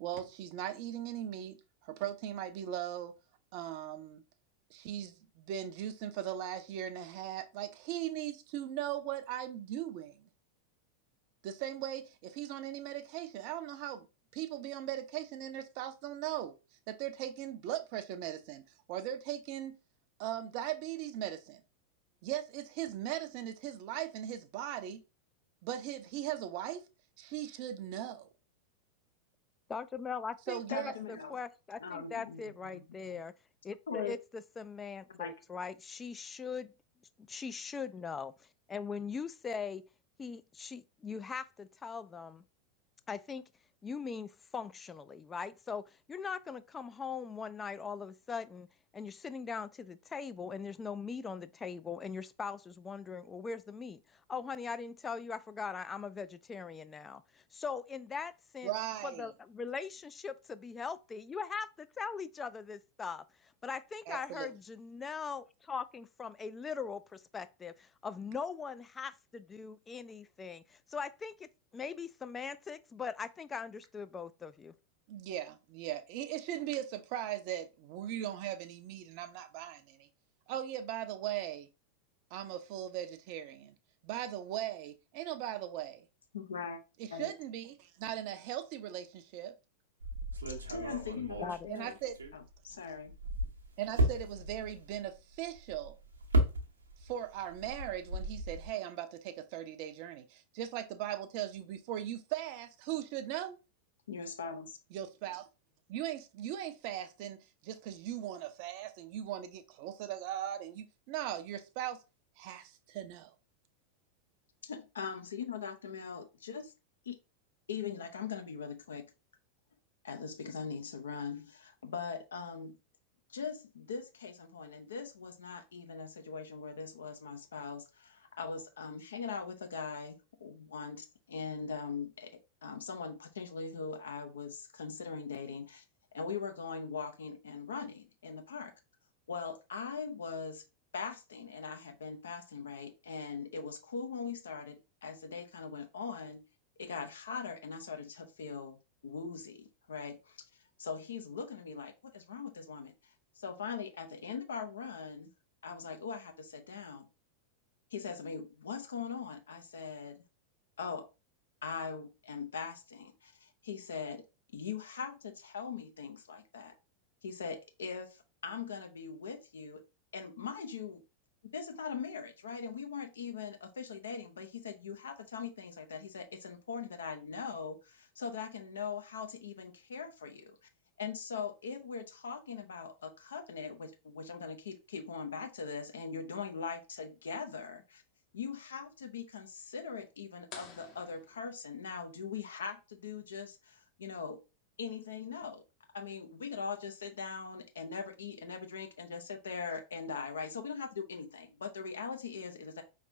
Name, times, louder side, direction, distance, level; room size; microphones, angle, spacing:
voice 1, 0.0-3.1 3.5-4.2 4.7-10.3 11.4-14.1 14.3-16.6 16.9-19.8 20.2-21.6 22.2-25.0 25.6-26.9 27.2-28.3 30.5-30.9 58.6-59.3 64.1-64.5 75.1-80.1 80.5-81.7 82.3-83.7 84.0-86.1 87.0-89.5 91.7-92.2 93.8-96.0 97.0-103.6 104.9-105.5 105.9-112.0 112.4-113.3, right 12 dB, 45° right, 0.6 m, -39 dB
voice 2, 29.7-30.8 31.3-33.3 33.6-36.7 37.3-38.3 38.7-39.9 40.2-42.5 43.1-43.5 43.8-48.7 48.9-58.7 59.0-60.3 60.6-74.7 91.4-91.6, left 5 dB, 20° left, 0.3 m, -41 dB
voice 3, 30.7-31.3 31.8-32.4 32.7-33.2 33.9-34.2 35.1-35.3 86.3-86.8 87.1-87.3 90.4-91.9 92.3-93.1 104.1-104.8 114.6-116.6 117.1-117.2 117.7-119.1 120.0-122.8 123.3-132.3 132.6-135.8 136.1-138.7 139.3-140.6 140.9-146.4 146.8-150.4 150.8-152.9 153.4-155.3 155.6-157.1 157.9-160.2 160.8-161.1 161.6-164.2 164.5-166.7 167.2-169.8 170.1-171.0 171.4-180.6 181.0-188.0 188.3-194.4 194.8-195.6 195.9-202.8, left 6 dB, 65° left, 0.7 m, -41 dB
sound 1, 90.0-92.7 93.0-97.1 97.4-98.7, right 1 dB, 75° right, 0.9 m, -34 dB
sound 2, 190.5-192.2, left 6 dB, 40° left, 0.8 m, -52 dB
4.9 x 3.2 x 2.7 m
figure-of-eight pair, 90°, 0 cm